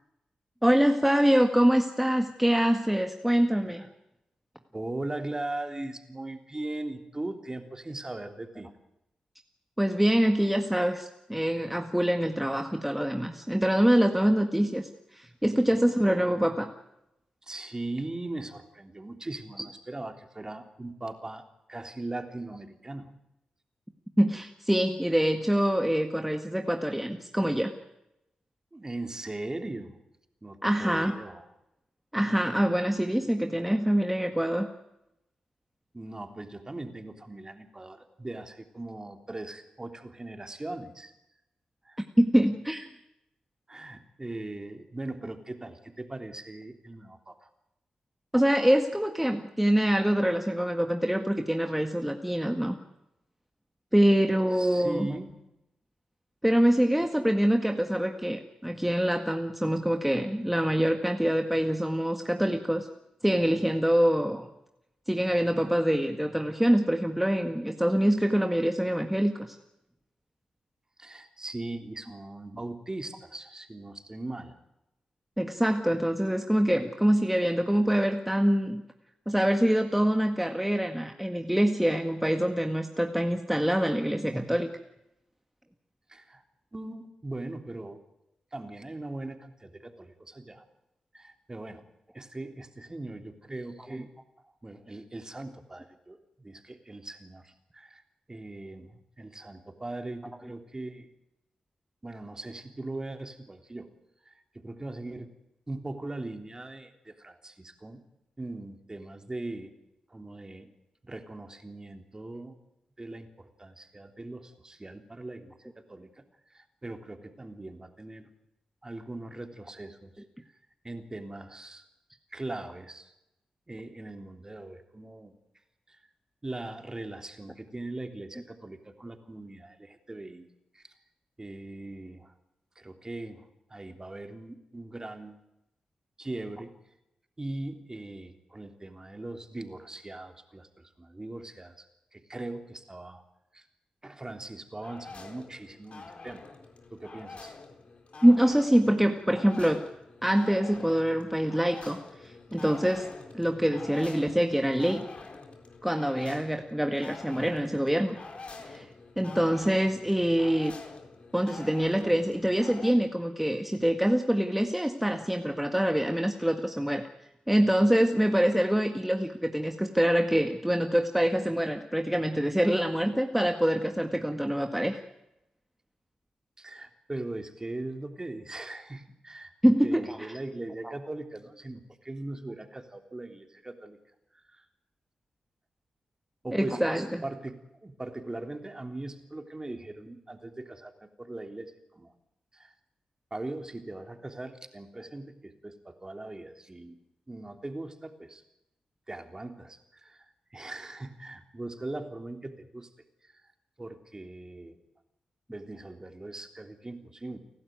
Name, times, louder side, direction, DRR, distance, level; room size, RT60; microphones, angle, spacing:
voice 1, 0.6-3.9 9.8-16.7 24.2-27.7 30.6-31.2 32.1-34.7 42.2-42.9 48.3-52.8 53.9-55.1 56.4-62.9 63.2-64.5 65.1-69.6 75.4-78.8 79.3-84.7 93.9-94.0 148.2-149.8 150.2-153.1 153.3-155.1 155.8-158.2 158.6-158.9 159.2-160.8 161.3-167.0 167.5-175.0 179.6-180.3 186.5-187.2, equal, 5° right, 5 dB, 2.0 m, -25 dB
voice 2, 4.7-8.7 17.4-23.1 28.7-29.9 30.4-31.4 35.9-41.1 41.8-42.0 43.7-47.5 54.5-55.4 71.0-74.5 86.1-86.4 86.7-88.0 88.5-90.6 91.1-91.9 92.1-94.1 94.4-98.0 98.3-101.1 102.0-103.9 104.2-105.3 105.7-108.0 108.4-109.7 110.1-110.7 111.0-112.6 113.0-116.2 116.5-118.3 118.8-120.1 120.4-120.5 120.8-121.8 122.3-123.1 123.7-125.3 125.9-126.0 126.4-130.5 130.7-130.8 131.4-132.3 132.7-135.4 136.2-136.7 137.4-141.9 142.1-143.2 143.5-143.7 144.0-146.5 146.9-147.5 176.6-184.0 184.3-184.6 186.4-186.8 187.2-192.1 192.5-192.7 193.3-197.0 197.3-198.4 199.1-202.9 203.2-203.4 203.8-204.8 205.5-207.4, right 2 dB, 25° right, 6 dB, 3.4 m, -40 dB
sound 1, 144.8-162.9, left 3 dB, 55° left, 4.1 m, -47 dB
29.5 x 12.0 x 9.4 m, 0.87 s
cardioid pair, 45°, 2 cm